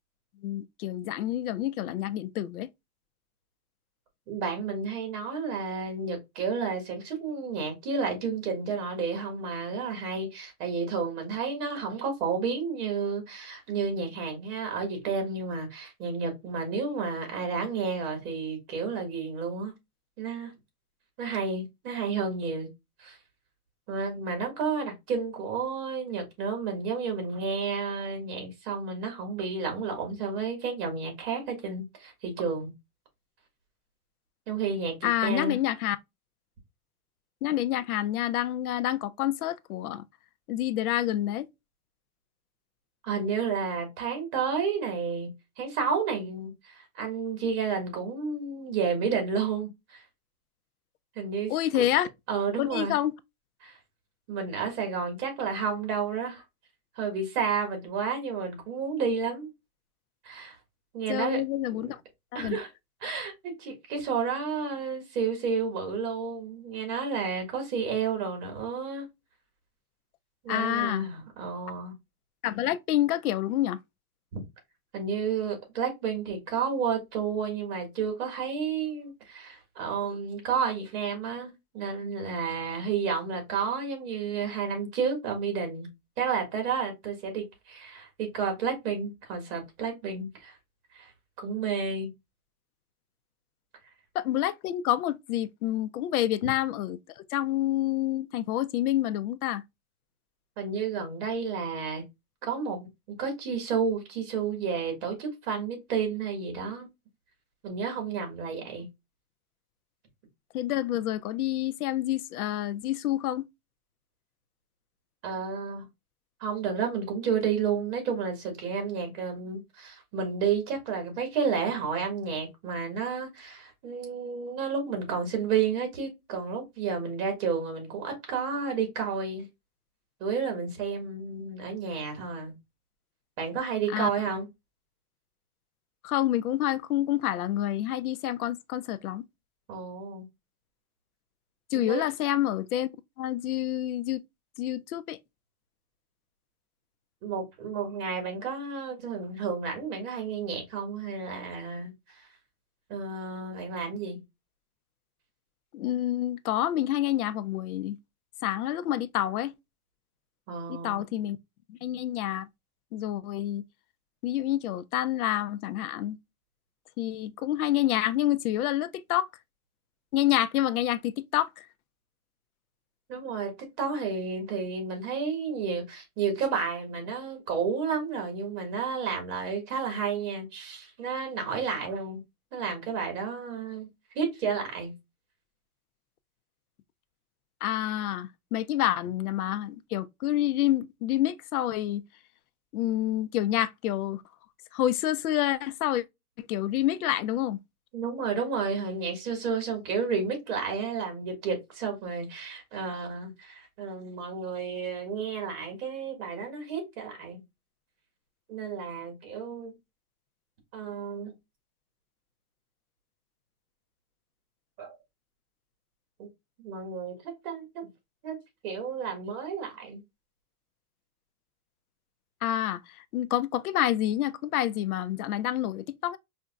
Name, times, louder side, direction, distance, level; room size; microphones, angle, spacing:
voice 1, 0.4-2.7 35.0-36.0 37.4-40.0 40.5-41.5 51.5-52.1 52.6-53.1 61.1-62.0 62.3-62.6 70.5-71.1 72.4-73.8 94.1-99.6 110.5-113.5 133.9-134.1 136.0-139.2 141.7-142.9 143.2-144.2 144.6-145.2 155.7-158.0 158.4-159.5 160.7-161.4 161.7-162.5 162.9-163.6 164.2-166.2 167.0-169.3 170.1-171.7 187.6-192.0 192.7-194.2 194.7-196.0 196.4-197.6 222.4-226.2, left 13 dB, 75° left, 0.5 m, -28 dB
voice 2, 4.3-19.7 20.2-20.5 21.2-22.7 23.0-23.2 23.9-32.7 34.5-35.6 43.0-50.0 51.2-51.9 52.3-52.9 53.6-53.8 54.3-56.4 57.0-59.5 60.2-60.6 60.9-61.4 61.7-61.9 62.4-62.7 63.0-69.1 70.4-71.9 74.3-74.4 74.9-85.9 86.2-90.5 90.9-91.1 91.4-92.1 100.6-102.0 102.4-106.9 107.6-108.9 115.2-115.9 116.4-129.5 130.2-132.6 133.4-134.5 139.7-140.3 141.7-142.0 147.2-151.9 152.9-154.2 160.5-161.0 173.1-182.2 182.5-183.9 184.2-184.9 197.9-207.4 208.5-209.8 210.7-211.3 214.8-214.9 216.2-216.3 216.6-217.2 217.4-217.9 218.2-218.4 218.6-220.0, right 5 dB, 45° right, 1.7 m, -31 dB
4.9 x 2.6 x 2.2 m
supercardioid pair, 160°, 45 cm